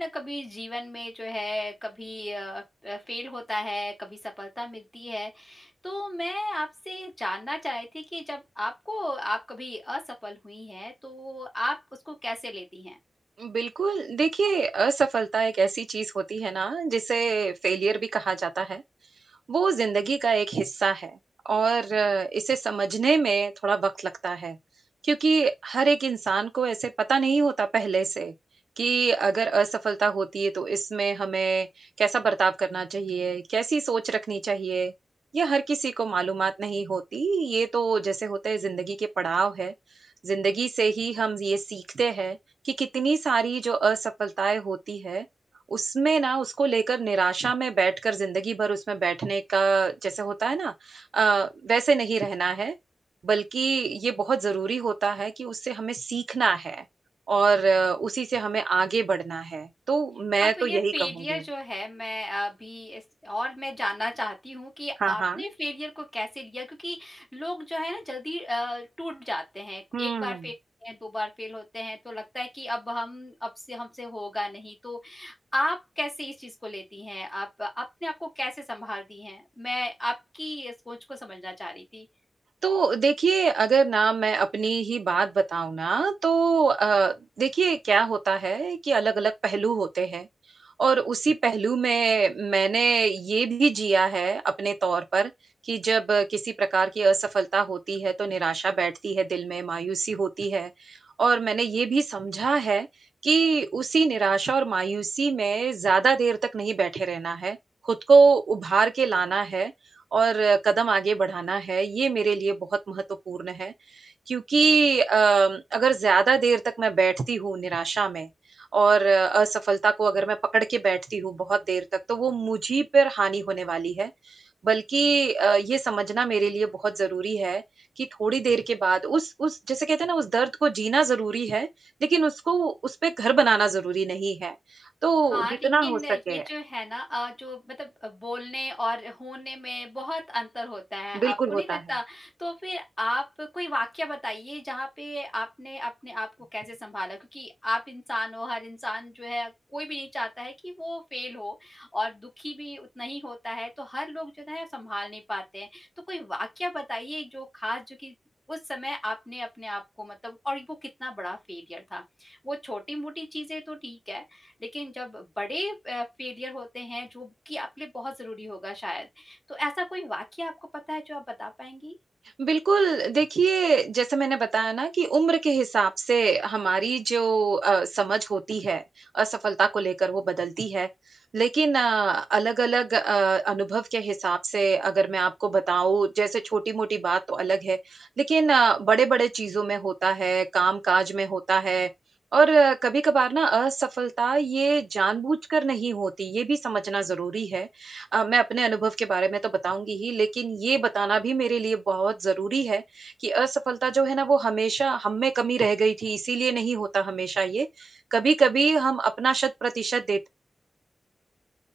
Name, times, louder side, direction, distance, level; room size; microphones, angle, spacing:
voice 1, 0.0-13.0 60.4-70.5 70.8-82.1 135.3-158.1 158.5-172.0, left 1 dB, 15° left, 1.4 m, -34 dB
voice 2, 13.4-18.8 19.5-21.1 21.4-24.6 25.0-28.3 28.8-31.7 32.0-34.9 35.3-39.7 40.2-42.4 42.6-45.3 45.7-52.7 53.2-56.8 57.3-61.4 65.0-65.4 69.9-70.5 82.6-90.3 90.8-95.3 95.6-102.9 103.2-107.6 107.8-109.7 110.1-113.7 114.0-118.3 118.7-124.1 124.6-127.6 128.0-131.7 132.0-134.5 135.0-136.0 136.3-136.4 141.1-141.8 172.4-178.8 179.1-180.9 181.3-191.9 192.3-210.3, right 5 dB, 85° right, 0.7 m, -24 dB
4.3 x 2.4 x 3.4 m
wide cardioid pair, 90°, 0 cm